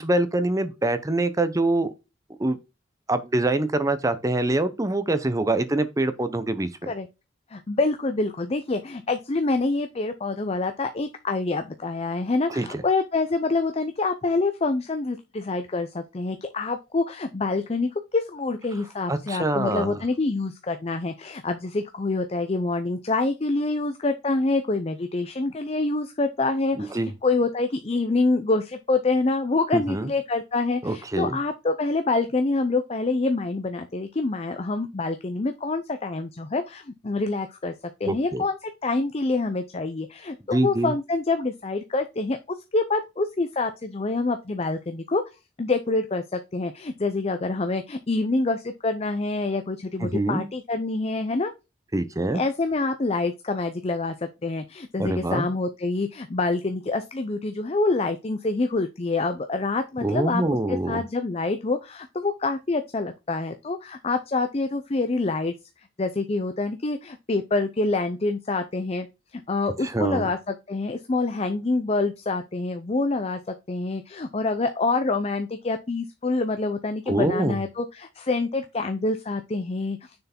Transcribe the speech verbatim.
Balcony में बैठने का जो उ आप डिज़ाइन करना चाहते हैं लेआउट, तो वो कैसे होगा इतने पेड़-पौधों के बीच में? करेक्ट। बिल्कुल, बिल्कुल। देखिए, एक्चुअली मैंने ये पेड़-पौधों वाला था एक आइडिया बताया है, है ना? ठीक है। और जैसे मतलब होता है ना कि आप पहले फंक्शन डि डिसाइड कर सकते हैं कि आपको बालकनी को किस मूड के हिसाब से अच्छा। आपको मतलब होता है ना कि यूज़ करना है। अब जैसे कि कोई होता है कि मॉर्निंग चाय के लिए यूज़ करता है, कोई मेडिटेशन के लिए यूज़ करता है, जी। कोई होता है कि इवनिंग गॉसिप होते हैं ना, वो हुँ, करने के हुँ। लिए करता है। ओके। तो आप तो पहले बालकनी हम लोग पहले ये माइंड बनाते थे कि मैं हम बालकनी में कौन-सा टाइम जो है रिलैक्स कर सकते हैं या ओके। कौन से टाइम के लिए हमें चाहिए। तो जी, वो जी। फंक्शन जब डिसाइड करते हैं उसके बाद उस हिसाब से जो है हम अपनी बालकनी को डेकोरेट कर सकते हैं। जैसे कि अगर हमें इवनिंग गॉसिप करना है या कोई हुँ, छोटी-मोटी हुँ। पार्टी करनी है, है ना? ठीक है। ऐसे में आप लाइट्स का मैजिक लगा सकते हैं। जैसे अरे कि वाह! शाम होते ही बालकनी की असली ब्यूटी जो है वो लाइटिंग से ही खुलती है। अब रात मतलब आप उसके साथ ओह! जब लाइट हो तो वो काफ़ी अच्छा लगता है। तो आप चाहती है तो फेयरी लाइट्स जैसे कि होता है ना कि पेपर के लैंटर्न्स आते हैं, अ, अच्छा। उसको लगा सकते हैं। स्मॉल हैंगिंग बल्ब्स आते हैं, वो लगा सकते हैं। और अगर और रोमांटिक या पीसफुल मतलब होता है ना कि बनाना ओह! है तो सेंटेड कैंडल्स आते हैं।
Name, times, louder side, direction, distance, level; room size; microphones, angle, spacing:
voice 1, 0.0-1.9 2.4-2.6 3.1-6.9 12.5-12.8 19.1-20.0 26.8-27.1 29.7-30.1 30.8-31.4 38.0-38.4 40.5-40.9 50.0-50.5 51.9-52.4 55.0-55.5 60.0-61.0 69.8-70.3 77.1-77.6, right 2 dB, 15° right, 0.6 m, -25 dB
voice 2, 7.5-37.7 38.0-45.2 45.6-51.5 52.3-54.1 54.4-60.4 60.7-65.5 66.0-69.1 69.3-80.2, left 3 dB, 35° left, 0.5 m, -26 dB
6.6 x 4.5 x 4.3 m
head